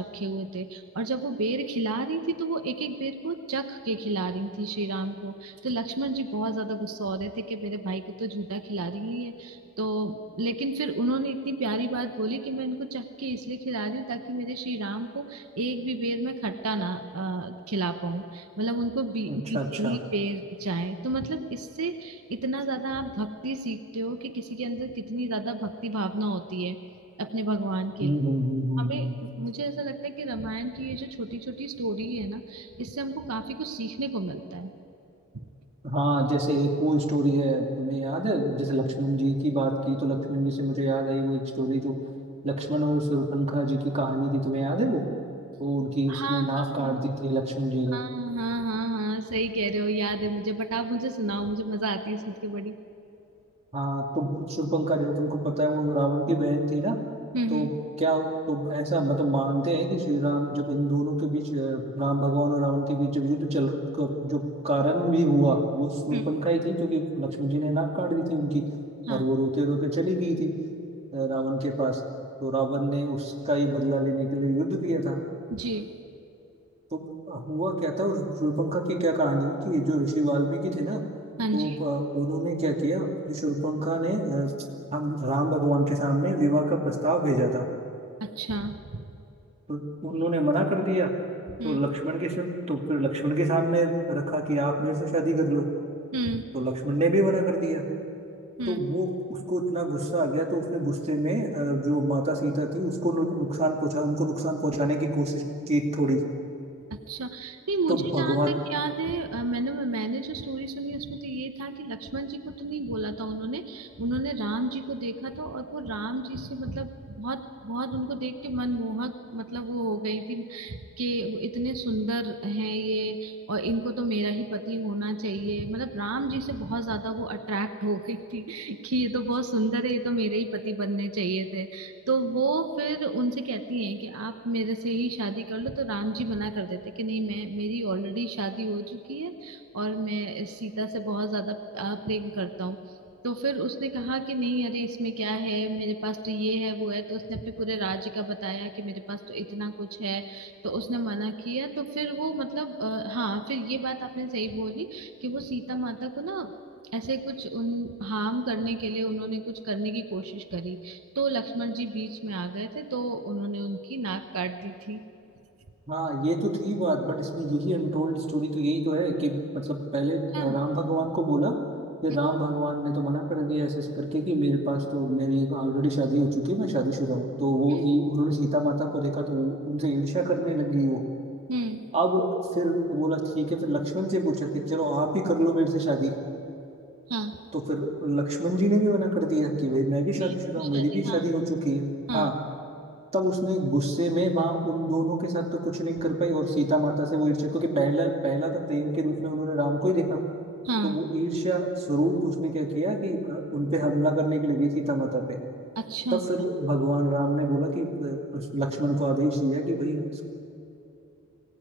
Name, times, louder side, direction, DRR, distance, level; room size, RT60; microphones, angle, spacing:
voice 1, 0.0-26.8 27.2-28.1 28.7-34.7 35.3-35.4 46.1-47.0 47.9-52.7 57.3-57.7 66.1-66.2 69.1-69.2 75.5-75.9 81.4-81.8 88.2-89.0 91.6-91.8 96.1-96.4 98.6-98.8 106.9-108.4 108.7-142.8 143.2-156.5 156.9-165.0 170.3-170.6 181.5-181.8 187.1-187.4 190.2-191.3 192.1-192.3 200.6-201.0 205.8-206.2, right 2 dB, 90° right, 8 dB, 1.1 m, -30 dB
voice 2, 19.3-20.0 28.0-29.4 35.8-41.9 42.4-45.0 45.6-48.0 53.7-57.0 57.5-57.7 58.0-68.6 69.1-70.5 71.1-72.0 72.4-75.2 76.9-81.0 81.5-84.5 84.9-87.7 89.7-91.1 91.6-95.6 96.5-97.8 98.7-106.2 107.9-108.6 165.9-171.6 172.0-181.0 181.9-186.1 187.5-192.3 193.1-200.2 200.8-205.4 206.1-210.2, right 1 dB, 30° right, 1 dB, 2.5 m, -26 dB
23.0 x 17.5 x 9.5 m, 2.7 s
head